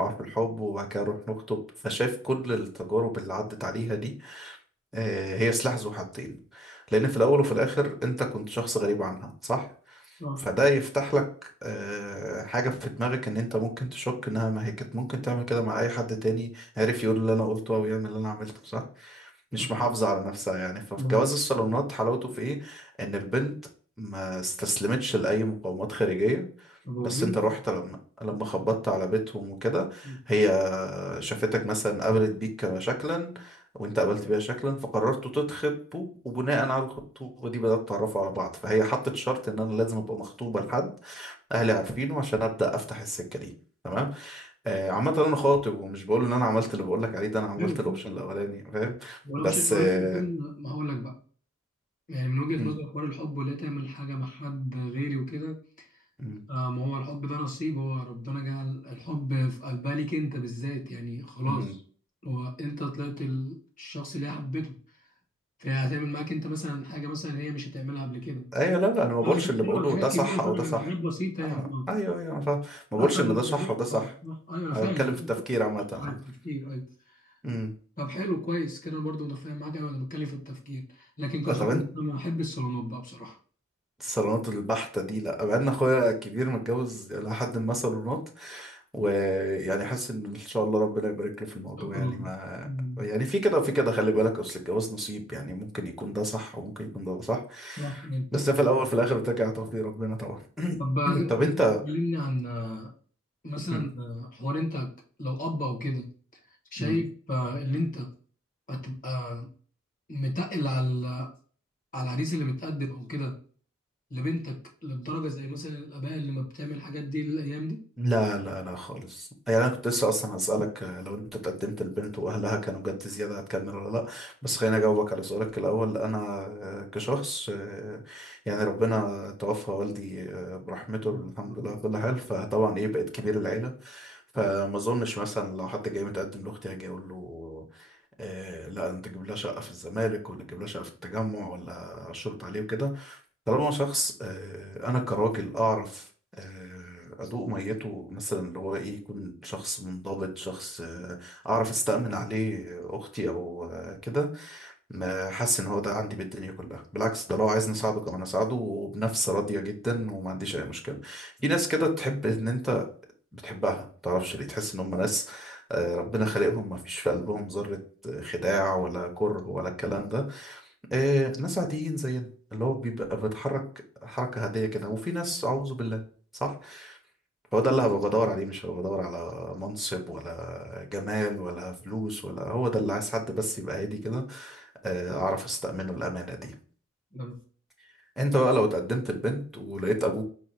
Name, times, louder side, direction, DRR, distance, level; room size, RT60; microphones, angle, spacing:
voice 1, 0.0-4.6 4.9-10.0 10.4-11.2 11.6-23.6 24.0-43.5 43.8-50.2 52.6-52.7 56.2-56.4 61.5-61.7 68.5-70.8 71.4-74.1 74.7-75.1 75.5-76.1 77.4-77.7 81.5-81.8 84.0-92.7 93.0-98.0 98.3-100.8 101.1-101.8 103.7-103.8 106.8-107.0 118.0-143.2 143.5-146.0 146.4-162.8 163.3-167.8 168.0-170.6 170.9-173.6 174.0-176.0 176.4-177.0 177.5-186.5 188.2-190.2, right 1 dB, ahead, 0 dB, 0.9 m, -29 dB
voice 2, 26.8-27.6 28.3-28.4 30.0-30.2 47.6-48.0 49.2-51.1 52.1-55.5 56.5-61.8 62.2-64.7 65.6-68.5 69.2-71.9 73.0-75.5 76.0-76.2 76.4-76.9 78.0-83.4 91.8-92.3 92.6-93.0 97.8-98.3 100.8-102.9 103.4-104.9 105.2-106.1 106.7-108.1 108.7-109.5 110.1-111.3 111.9-113.3 114.1-114.6 114.8-117.8 131.1-131.7 187.1-187.4, equal, 40° left, 2 dB, 1.4 m, -32 dB
4.9 x 2.4 x 4.3 m, 0.43 s
head